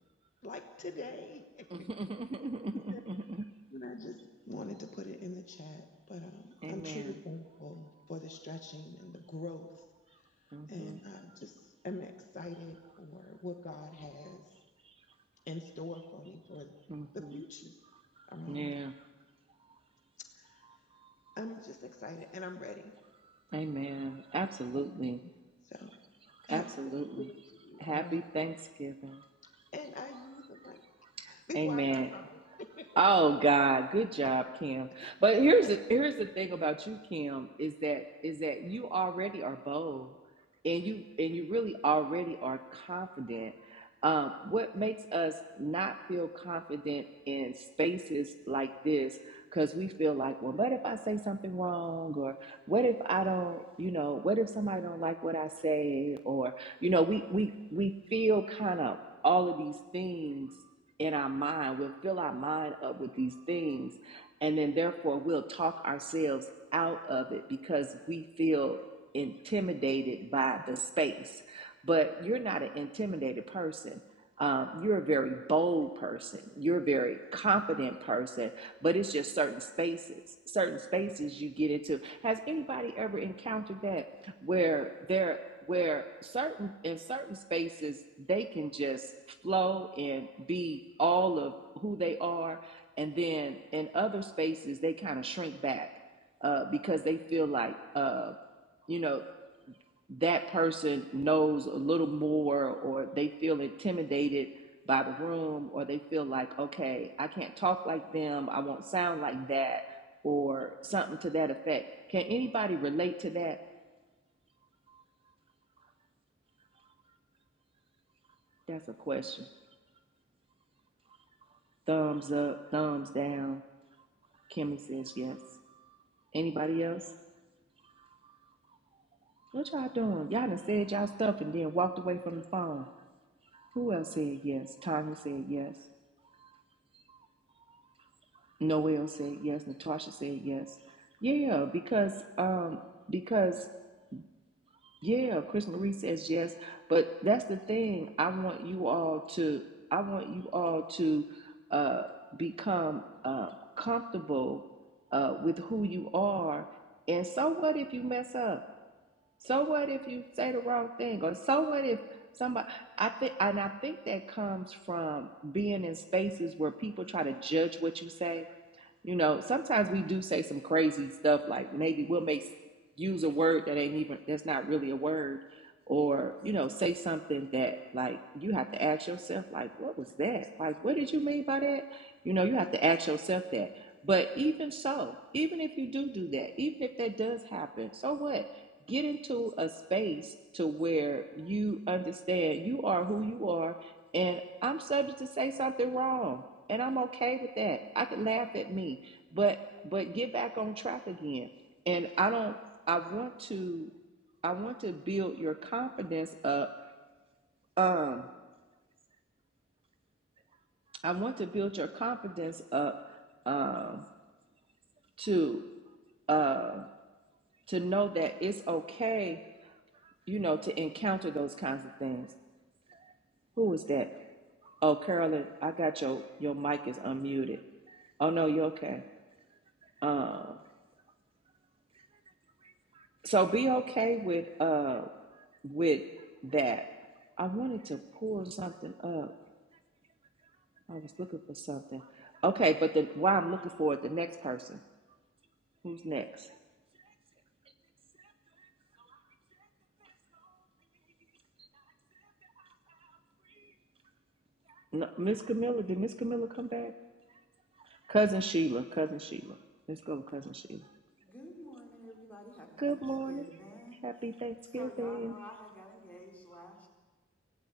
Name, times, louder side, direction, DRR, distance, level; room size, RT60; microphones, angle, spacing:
voice 1, 0.4-1.9 2.6-3.0 3.7-9.8 10.4-14.4 15.5-16.7 17.1-17.7 18.3-18.8 20.3-20.7 21.4-22.9 24.7-25.3 25.6-25.9 26.5-28.5 29.7-30.8 31.2-33.0 35.6-35.7, left 2 dB, 45° left, 6 dB, 1.3 m, -45 dB
voice 2, 1.7-2.8 3.1-3.2 6.6-7.1 10.5-11.0 16.9-17.1 18.5-18.9 23.5-25.2 26.5-27.3 27.8-29.3 31.2-32.1 33.0-40.1 40.6-59.0 59.2-60.5 61.0-66.5 66.7-68.8 69.1-74.0 74.4-80.2 80.5-85.4 85.7-89.1 89.4-95.9 96.4-98.4 98.9-99.2 100.1-104.5 104.9-109.8 110.2-113.6 114.9-115.0 118.7-119.5 121.9-123.6 124.5-125.5 126.3-127.0 128.0-128.1 129.5-132.9 133.5-135.7 136.4-136.5 138.6-141.0 141.2-142.8 143.1-143.7 144.1-144.2 145.0-149.6 149.9-152.1 152.4-154.6 155.1-156.7 157.1-158.6 159.4-168.5 168.8-172.5 173.0-188.5 188.9-196.4 196.7-199.6 199.8-201.5 201.9-202.6 202.9-203.9 204.4-206.7 207.8-208.3 211.0-213.0 213.5-214.0 215.2-215.6 216.3-216.9 217.7-219.4 220.0-222.3 222.9-223.1 223.6-224.1 224.6-227.6 228.2-229.0 230.0-230.6 232.6-235.1 235.6-236.0 236.4-236.9 237.4-239.3 240.9-244.8 245.8-246.5 249.1-249.2 253.0-253.1 253.6-253.7 254.9-256.9 258.1-259.6 259.9-260.8 262.8-263.4 264.0-265.3, right 2 dB, 30° right, 10 dB, 0.7 m, -32 dB
voice 3, 261.2-264.3 264.6-266.9, equal, 10° left, -1 dB, 4.4 m, -50 dB
24.5 x 18.0 x 8.2 m, 1.3 s
head